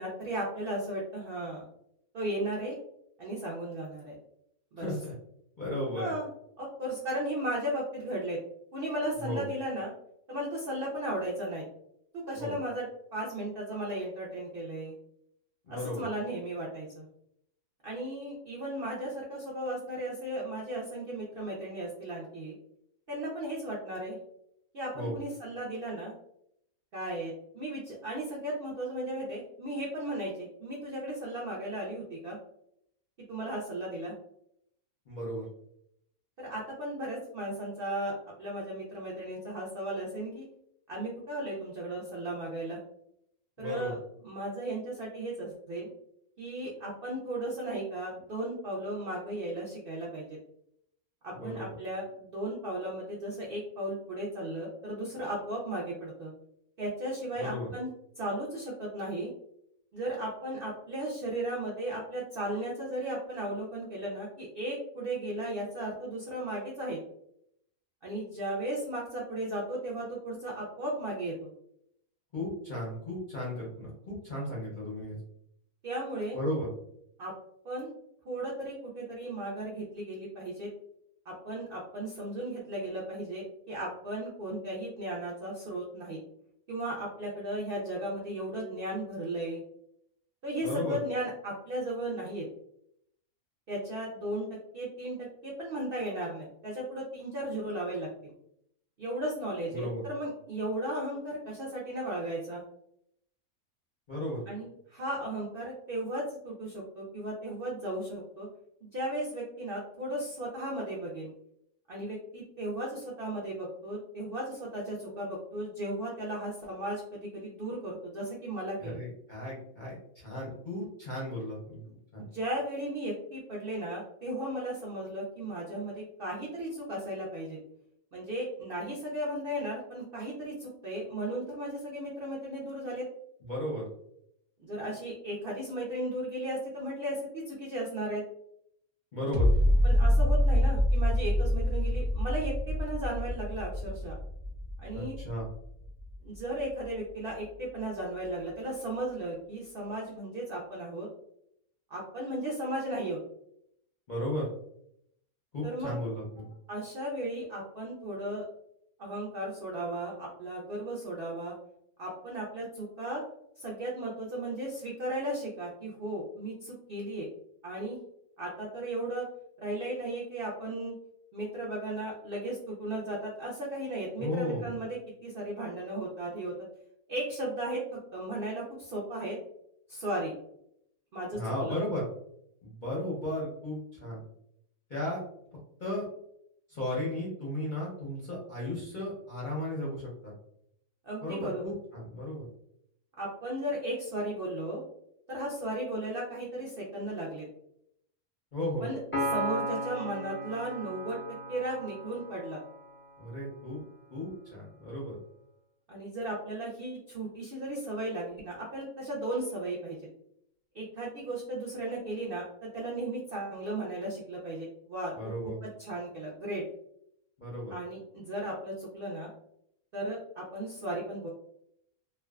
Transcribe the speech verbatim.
रात्री आपल्याला असं वाटतं हां, तो येणार आहे आणि सांगून जाणार आहे. बस. बरोबर. हां, ऑफकोर्स कारण हे माझ्या बाबतीत घडलंय. कुणी मला सल्ला हो. दिला ना, तर मला तो सल्ला पण आवडायचा नाही. तू कशाला हो. माझा पाच मिनिटाचा मला एंटरटेन केलंय, असंच बरोबर. मला नेहमी वाटायचं. आणि इव्हन माझ्यासारखा स्वभाव असणारे असे माझे असंख्य मित्र-मैत्रिणी असतील आणखी, त्यांना पण हेच वाटणार आहे, की आपण हो. कुणी सल्ला दिला ना, काय आहे? मी विच आणि सगळ्यात महत्त्वाचं म्हणजे माहिती आहे, मी हे पण म्हणायचे, "मी तुझ्याकडे सल्ला मागायला आली होती का? की तू हा सल्ला दिला?" बरोबर. तर आता पण बऱ्याच माणसांचा, आपल्या माझ्या मित्र-मैत्रिणींचा हा सवाल असेल, की "आम्ही कुठे आलोय तुमच्याकडं सल्ला मागायला?" तर अ, बरोबर. माझं यांच्यासाठी हेच असेल, की आपण थोडंसं नाही का दोन पावलं मागं यायला शिकायला पाहिजेत. आपण बरोबर. आपल्या दोन पावलामध्ये जसं एक पाऊल पुढे चाललं, तर दुसरं आपोआप मागे पडतं. त्याच्याशिवाय बरोबर. आपण चालूच शकत नाही. जर आपण आपल्या शरीरामध्ये आपल्या चालण्याचं जरी आपण अवलोकन केलं ना, की एक पुढे गेला याचा अर्थ दुसरा मागेच आहे आणि ज्यावेळेस मागचा पुढे जातो, तेव्हा तो पुढचा आपोआप मागे येतो. खूप छान, खूप छान कल्पना. खूप छान सांगितलं तुम्ही हे. त्यामुळे बरोबर. आपण थोडं तरी कुठेतरी माघार घेतली गेली पाहिजेत. आपण आपण समजून घेतलं गेलं पाहिजे, की आपण कोणत्याही ज्ञानाचा स्रोत नाहीत किंवा आपल्याकडं ह्या जगामध्ये एवढं ज्ञान भरलंय. तर हे सगळं बरोबर. ज्ञान आपल्याजवळ नाहीये. त्याच्यात दोन टक्के तीन टक्के पण म्हणता येणार नाही. त्याच्यापुढं तीन चार झिरो लावायला लागतील. एवढंच नॉलेज आहे. बरोबर. तर मग एवढा अहंकार कशासाठी नाही बाळगायचा? बरोबर. आणि हा अहंकार तेव्हाच तुटू शकतो किंवा तेव्हाच जाऊ शकतो, ज्यावेळेस व्यक्ती ना थोडं स्वतःमध्ये बघेल आणि व्यक्ती तेव्हाच स्वतःमध्ये बघतो, तेव्हाच स्वतःच्या चुका बघतो, जेव्हा त्याला हा समाज कधी-कधी दूर करतो, जसं की मला केलं. अरे, काय, काय छान! खूप छान बोललात तुम्ही. खूप छान. ज्यावेळी मी एकटी पडले ना, तेव्हा मला समजलं, की माझ्यामध्ये काहीतरी चूक असायला पाहिजेत. म्हणजे नाही सगळ्या म्हणता येणार, पण काहीतरी चुकतंय म्हणून तर माझे सगळे मित्र दूर झालेत. बरोबर. जर अशी एखादीच मैत्रीण दूर गेली असती, तर म्हटले असते ती चुकीची असणार आहेत. बरोबर. पण असं होत नाही ना, की माझी एकच मैत्रीण गेली. मला एकटेपणा जाणवायला लागला अक्षरशः आणि अच्छा. जर एखाद्या व्यक्तीला एकटेपणा जाणवायला लागला, त्याला समजलं, की समाज म्हणजेच आपण आहोत. आपण म्हणजे समाज नाही आहोत. बरोबर. खूप तर मग छान बोललात तुम्ही. अशा वेळी आपण थोडं अहंकार सोडावा, आपला गर्व सोडावा. आपण आपल्या चुका सगळ्यात महत्त्वाचं म्हणजे स्वीकारायला शिका, की हो, मी चूक केली आहे आणि आता तर एवढं राहिलंही नाहीये, की आपण मित्र बघा ना, लगेच तुटूनच जातात, असं काही नाहीये. हो. मित्र-मित्रांमध्ये किती सारी भांडणं होतात, हे होतात. एक शब्द आहेत फक्त म्हणायला खूप सोपा आहे, सॉरी, माझं हां, चुकलं. बरोबर. बरोबर. खूप छान. त्या फक्त सॉरीनी तुम्ही ना तुमचं आयुष्य आरामाने जगू शकतात. अगदी बरोबर. खूप बरोबर. छान. बरोबर. आपण जर एक सॉरी बोललो, तर हा सॉरी बोलायला काहीतरी सेकंद लागलेत. हो, हो. पण समोरच्याच्या मनातला नव्वद टक्के राग निखळून पडला. अरे खूप, खूप छान. बरोबर. आणि जर आपल्याला ही छोटीशी जरी सवय लागली ना, आपल्याला तशा दोन सवयी पाहिजेत. एखादी गोष्ट दुसऱ्यानं केली ना, तर त्याला नेहमी चांगलं म्हणायला शिकलं पाहिजे. "वाह! तू बरोबर. खूपच छान केलं. ग्रेट." बरोबर. आणि जर आपलं चुकलं ना, तर आपण सॉरी पण बोल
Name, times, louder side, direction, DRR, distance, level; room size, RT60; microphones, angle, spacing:
voice 1, 0.0-1.6 2.1-2.8 3.2-4.2 4.7-4.9 6.0-6.3 6.6-8.4 8.7-9.9 10.3-11.6 12.1-12.9 13.1-14.9 15.7-17.0 17.8-22.6 23.1-24.2 24.7-26.1 26.9-32.4 33.3-34.1 36.4-40.4 40.9-42.8 43.6-44.0 44.2-45.9 46.4-50.4 51.2-56.3 56.8-57.9 58.2-59.3 59.9-67.0 68.0-71.5 75.8-76.4 77.2-77.3 77.6-77.9 78.3-80.7 81.3-86.2 86.7-89.6 90.4-92.5 93.7-94.5 94.7-95.2 95.4-98.3 99.0-102.6 104.5-108.5 108.8-111.3 111.9-119.0 122.2-127.6 128.1-133.0 134.7-138.2 139.8-144.1 144.8-145.1 146.2-151.1 151.9-153.2 155.6-156.0 156.7-158.4 159.0-161.5 162.0-163.2 163.6-167.3 167.6-168.0 168.4-169.2 169.6-170.9 171.3-176.5 177.1-179.4 179.9-180.3 181.1-181.8 191.0-191.7 193.2-194.8 195.3-197.5 198.8-199.0 199.3-201.2 201.5-202.6 205.9-210.0 210.7-215.1 215.8-216.6 217.7-219.3 219.9-221.3, right 1 dB, 65° right, -4 dB, 0.5 m, -35 dB
voice 2, 4.8-5.1 5.6-6.1 9.2-9.4 12.4-12.6 15.7-16.1 24.9-25.1 35.1-35.4 43.6-43.9 51.3-51.7 57.3-57.7 72.3-75.1 76.3-76.7 90.6-91.0 99.7-100.0 104.1-104.4 118.8-121.8 122.1-122.2 133.4-133.8 139.1-139.5 144.9-145.5 154.1-154.5 155.5-156.5 174.2-174.7 181.3-182.1 182.6-184.2 184.9-185.2 185.8-186.1 186.7-190.3 191.2-192.5 198.5-198.9 203.2-203.8 204.1-205.2 215.1-215.6 217.4-217.7, left 1 dB, 50° left, -5 dB, 0.6 m, -35 dB
sound 1, 139.3-146.4 146.8-146.9, left 1 dB, 35° right, 0.8 m, -26 dB
Piano, 199.1-202.7, right 1 dB, 10° left, 0.6 m, -35 dB
2.4 x 2.2 x 2.3 m, 0.73 s
omnidirectional pair, 1.6 m